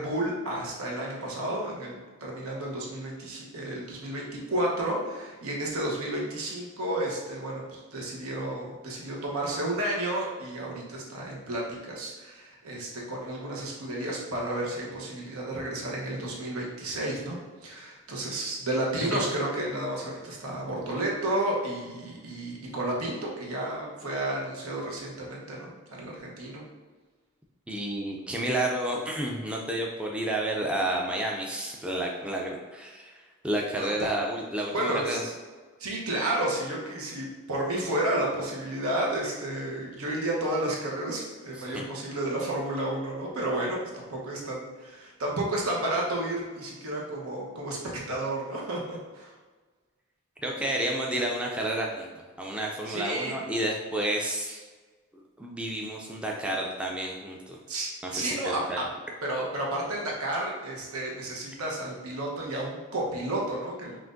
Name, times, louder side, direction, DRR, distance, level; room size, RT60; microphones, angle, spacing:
voice 1, 0.0-26.6 33.7-34.1 34.7-35.3 35.8-47.8 48.1-49.3 52.9-53.4 57.7-58.8 59.2-64.0, right 1 dB, 90° right, -3 dB, 1.0 m, -32 dB
voice 2, 27.7-33.1 33.4-35.2 41.5-41.8 50.4-52.1 52.4-54.6 55.1-57.6 58.0-58.8, right 1 dB, 5° right, -1 dB, 0.3 m, -30 dB
5.9 x 2.5 x 2.5 m, 1.4 s
head